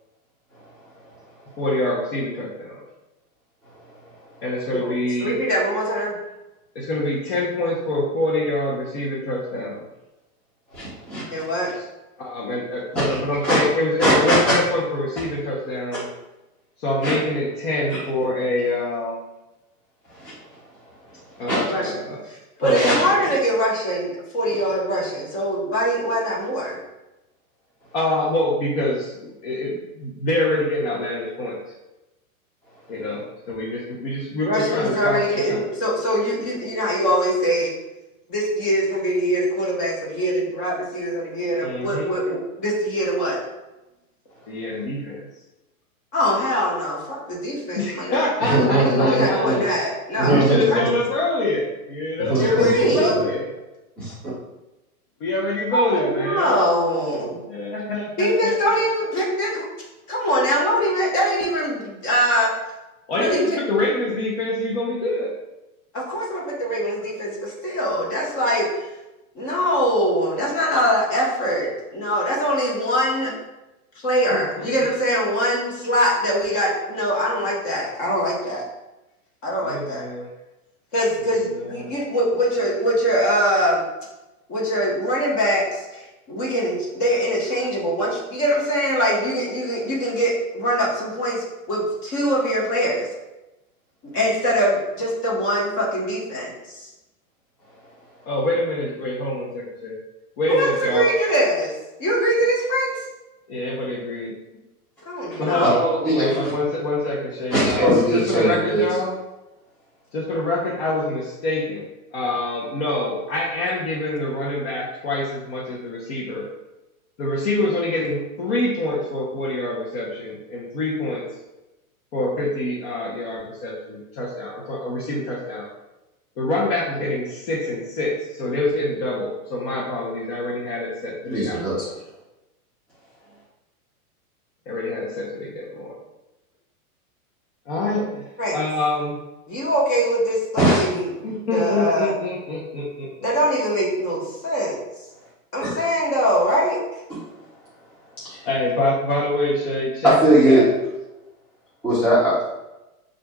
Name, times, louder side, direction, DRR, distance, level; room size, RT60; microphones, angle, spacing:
voice 1, 1.6-2.8 4.4-5.4 6.7-9.8 12.2-16.1 16.8-19.2 21.4-22.2 22.6-23.1 27.9-31.6 32.9-35.6 41.6-42.1 44.5-45.2 47.8-49.6 50.2-53.5 55.2-56.5 57.5-58.5 63.1-65.4 74.3-74.7 79.6-80.3 81.2-81.9 98.3-100.0 100.4-101.1 103.5-104.3 105.4-109.2 110.1-111.9 112.1-116.5 117.2-121.2 122.1-125.7 126.4-131.9 134.7-136.0 137.7-138.2 138.5-139.1 141.2-143.1 148.4-150.1 150.5-150.7, left 2 dB, 45° left, -3 dB, 0.8 m, -25 dB
voice 2, 5.2-6.2 11.3-11.7 21.6-26.8 34.4-37.7 38.3-43.4 46.1-48.2 48.9-50.8 52.3-53.3 55.7-57.4 58.2-59.7 60.1-62.5 63.2-63.6 65.9-68.9 69.3-73.3 74.0-78.6 79.4-80.1 80.9-83.9 84.5-93.1 94.1-96.9 100.5-101.7 102.0-103.1 105.0-106.0 138.4-138.6 139.5-141.1 141.5-142.1 143.2-144.8 145.5-146.8, equal, 30° left, -5 dB, 1.2 m, -23 dB
voice 3, 10.7-11.4 12.9-13.6 14.0-14.5 17.0-17.1 17.9-18.0 20.1-20.3 21.3-21.6 22.7-22.9 48.5-49.6 50.2-50.9 52.3-52.7 54.0-54.1 105.3-105.7 106.0-106.5 107.5-108.9 131.3-131.7 140.6-140.9 145.6-145.7 147.1-147.2 148.3-148.5 150.0-150.6 151.8-152.5, right 1 dB, 5° left, -12 dB, 0.6 m, -20 dB
5.7 x 2.6 x 2.3 m, 0.99 s
hypercardioid pair, 150°, 44 cm